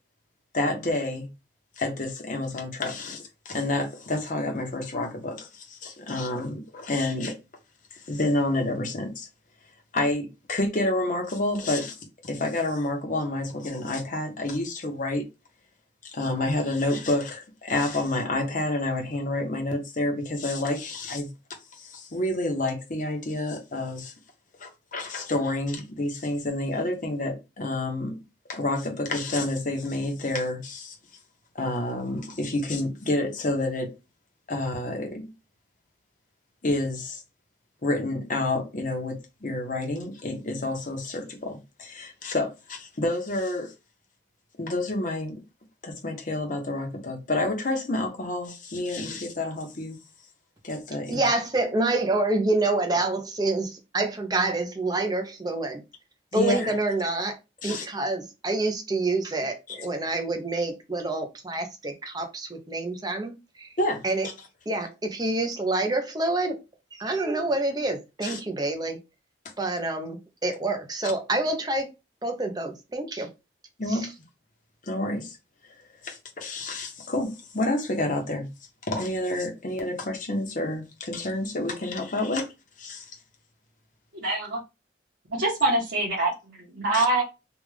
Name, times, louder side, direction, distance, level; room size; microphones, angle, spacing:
voice 1, 0.5-1.3 1.8-7.4 7.9-9.3 9.9-12.0 12.2-15.2 16.0-21.3 21.7-24.1 24.6-28.2 28.5-31.0 31.5-33.9 34.5-35.3 36.6-37.2 37.8-43.7 44.6-45.4 45.8-50.0 50.6-51.2 56.3-56.7 57.6-57.9 59.8-59.9 63.8-64.0 68.2-68.4 71.0-71.1 73.8-74.1 74.8-75.4 76.0-78.5 78.9-82.5 82.8-83.0 86.9-87.1, left 2 dB, 45° left, 0.9 m, -29 dB
voice 2, 51.1-55.8 56.3-57.4 57.6-63.7 64.0-64.3 64.7-66.6 66.9-69.0 69.6-71.9 72.2-73.3 73.9-74.0, right 2 dB, 20° right, 0.6 m, -27 dB
voice 3, 84.1-84.6 85.3-87.2, right 2 dB, 80° right, 1.2 m, -25 dB
3.4 x 2.4 x 3.3 m
head